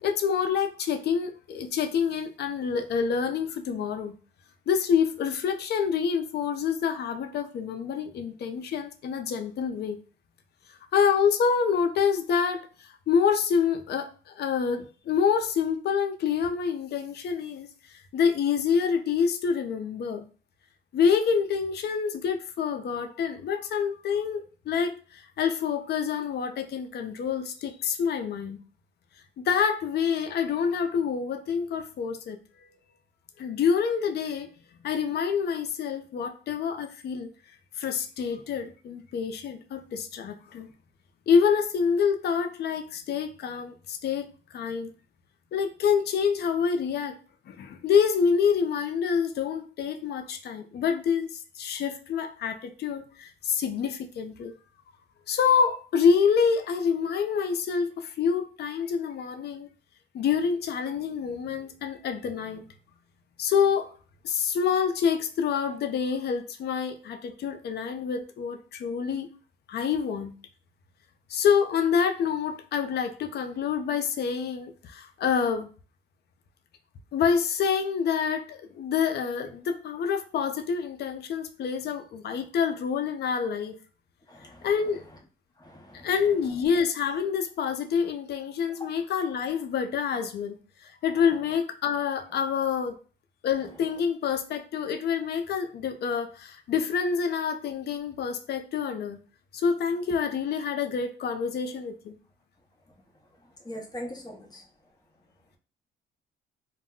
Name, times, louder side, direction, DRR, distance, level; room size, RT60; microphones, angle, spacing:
voice 1, 0.0-4.1 4.7-10.0 10.9-12.6 13.1-17.7 18.1-20.2 20.9-28.6 29.4-32.4 33.4-34.5 34.8-37.3 37.8-40.7 41.3-44.9 45.5-47.2 47.5-54.5 55.3-59.7 60.1-62.6 63.4-63.9 64.2-69.3 69.7-70.3 71.3-75.7 77.1-83.7 84.6-85.0 86.0-92.9 93.4-99.2 99.5-102.1, left 6 dB, 55° left, 7 dB, 0.5 m, -27 dB
voice 2, 84.3-84.7 85.6-86.1 103.6-104.6, equal, 20° left, 0 dB, 0.8 m, -41 dB
2.1 x 2.1 x 3.6 m, 0.38 s
cardioid pair, 90°, 20 cm